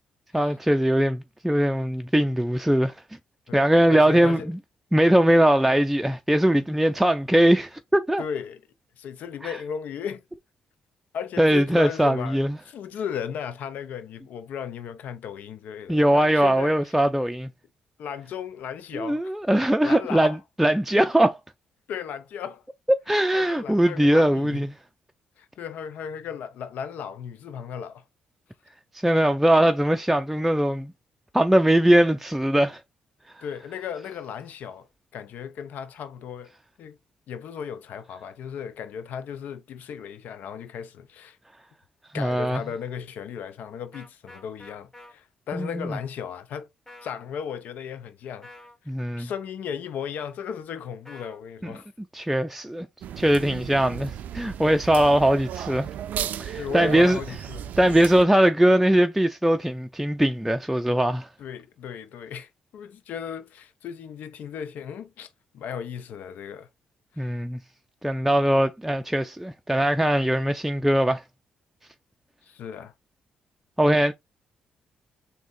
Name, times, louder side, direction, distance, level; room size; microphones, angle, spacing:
voice 1, 0.3-2.9 3.5-4.6 4.9-8.2 9.4-9.5 11.4-12.5 15.9-17.5 18.9-21.4 23.1-24.7 29.0-30.9 31.3-32.8 42.2-42.6 45.5-46.0 48.9-49.3 51.6-51.7 52.1-52.9 53.2-55.9 56.4-57.2 57.8-61.3 67.2-67.6 68.0-71.2 73.8-74.1, right 1 dB, 5° right, 0.4 m, -21 dB
voice 2, 3.5-4.5 8.2-8.6 9.0-10.2 11.1-16.7 18.0-19.3 19.8-20.4 21.9-22.6 23.3-24.6 25.4-28.0 33.4-34.9 35.1-36.5 36.8-37.0 37.3-41.4 42.1-46.7 47.0-48.5 49.1-51.9 56.5-57.7 61.4-65.3 65.5-66.7 67.1-67.3 72.4-72.9, left 7 dB, 75° left, 0.6 m, -35 dB
sound 1, 43.9-45.1 46.9-47.2 48.4-48.8 51.0-51.4, left 2 dB, 20° left, 1.7 m, -46 dB
sound 2, 53.0-58.2, right 10 dB, 70° right, 0.3 m, -35 dB
3.6 x 2.8 x 3.6 m
supercardioid pair, 60°, 3 cm